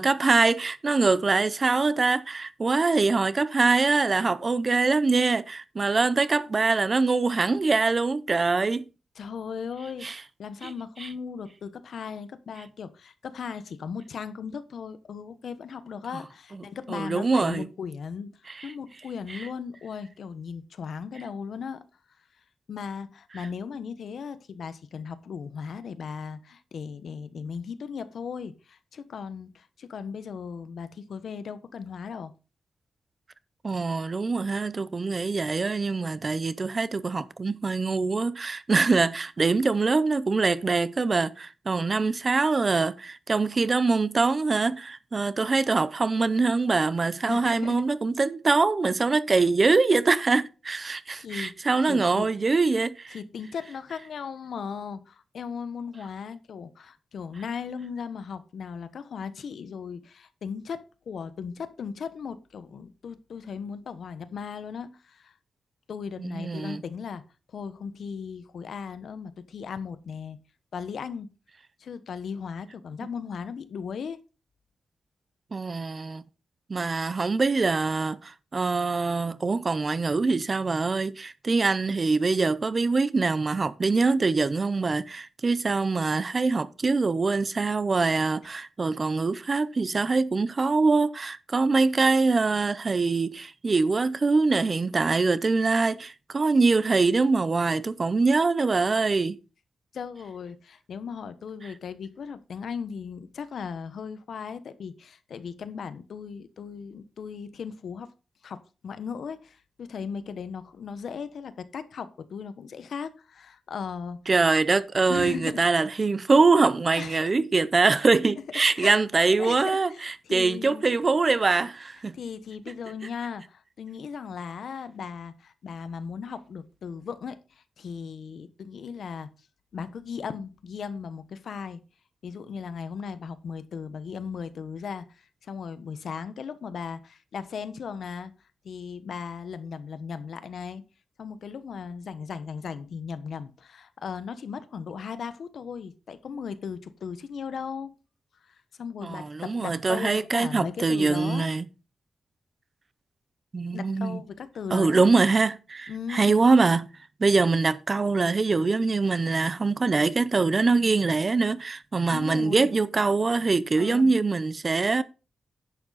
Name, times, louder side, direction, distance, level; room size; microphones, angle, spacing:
voice 1, 0.0-8.9 10.0-10.2 10.6-10.7 11.0-11.1 16.9-17.7 18.6-18.7 19.3-19.5 33.6-53.2 66.2-66.8 75.5-76.2 76.7-99.4 114.3-122.1 149.0-151.6 153.5-154.2 154.7-156.9 157.2-165.0, right 4 dB, 30° right, 0.6 m, -24 dB
voice 2, 9.2-10.1 10.4-18.4 18.6-21.8 22.7-32.3 47.2-47.9 51.2-51.6 51.9-52.3 53.1-65.3 65.9-67.2 67.5-70.4 70.7-71.3 71.8-74.2 99.9-108.1 108.4-114.2 115.1-115.6 117.0-117.2 118.8-119.0 119.4-120.8 122.1-129.3 129.7-131.8 132.2-138.3 138.6-140.8 141.2-147.9 148.4-151.5 153.7-155.1 155.9-156.4 162.1-162.7 163.8-164.1, left 6 dB, 70° left, 1.1 m, -37 dB
10.5 x 7.4 x 4.1 m
wide cardioid pair, 165°, 0 cm